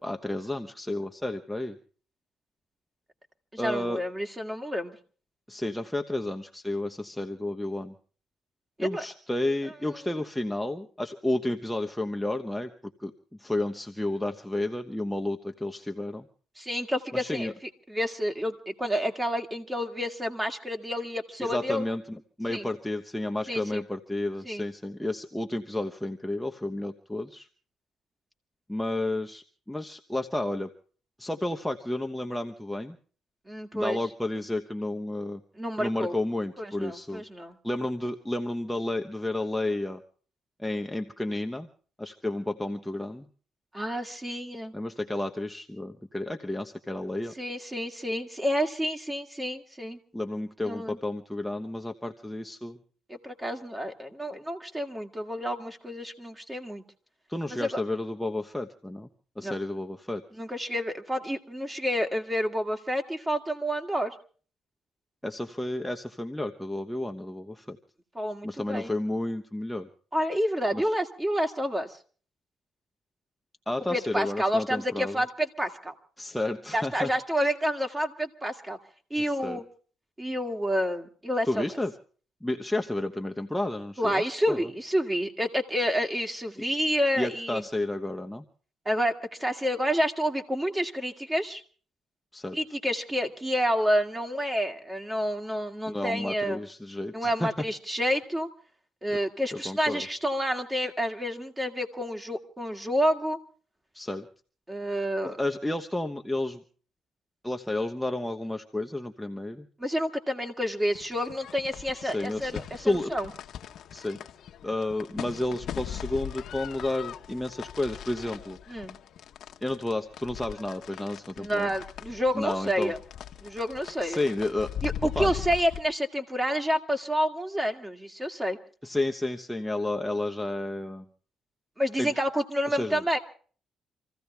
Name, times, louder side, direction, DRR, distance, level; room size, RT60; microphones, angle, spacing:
voice 1, 0.0-1.8 3.6-4.0 5.5-7.9 8.8-12.7 13.0-13.1 13.4-16.3 17.1-17.5 21.4-27.5 28.7-30.7 31.2-33.0 33.7-35.4 35.8-37.2 37.6-40.0 40.6-41.7 42.0-43.3 44.7-47.3 50.1-52.8 57.3-59.1 59.4-60.2 65.2-67.8 68.4-69.9 70.7-70.8 73.7-75.2 76.2-77.1 79.4-79.6 81.5-81.9 82.4-84.7 87.2-88.4 92.3-92.6 95.9-97.5 99.5-100.1 103.9-104.3 105.4-106.6 107.4-109.7 112.0-113.1 113.9-114.2 114.6-118.6 119.6-121.7 122.3-122.9 124.0-124.7 125.2-125.3 128.8-131.1 132.0-132.1 132.7-133.0, left 1 dB, 5° left, 4 dB, 1.0 m, -31 dB
voice 2, 3.5-5.0 8.8-9.0 16.6-17.5 17.9-21.8 22.5-22.7 23.5-23.8 24.4-24.6 33.5-34.0 35.6-36.1 36.6-37.6 43.7-44.7 47.4-50.0 50.6-51.0 53.1-56.8 57.5-57.8 59.4-59.6 60.4-64.1 68.2-68.9 70.1-71.9 73.9-75.9 76.7-78.8 79.1-79.7 80.2-81.7 84.0-87.6 88.9-89.1 89.4-91.6 92.5-96.6 97.1-98.5 99.0-103.4 104.7-105.4 109.8-113.3 118.7-119.0 121.4-123.0 123.4-124.2 124.8-128.6 131.8-133.2, equal, 15° right, 4 dB, 2.3 m, -29 dB
sound 1, 110.9-125.8, left 9 dB, 70° left, 1.0 m, -40 dB
27.0 x 15.5 x 3.4 m, 0.42 s
cardioid pair, 90°, 0 cm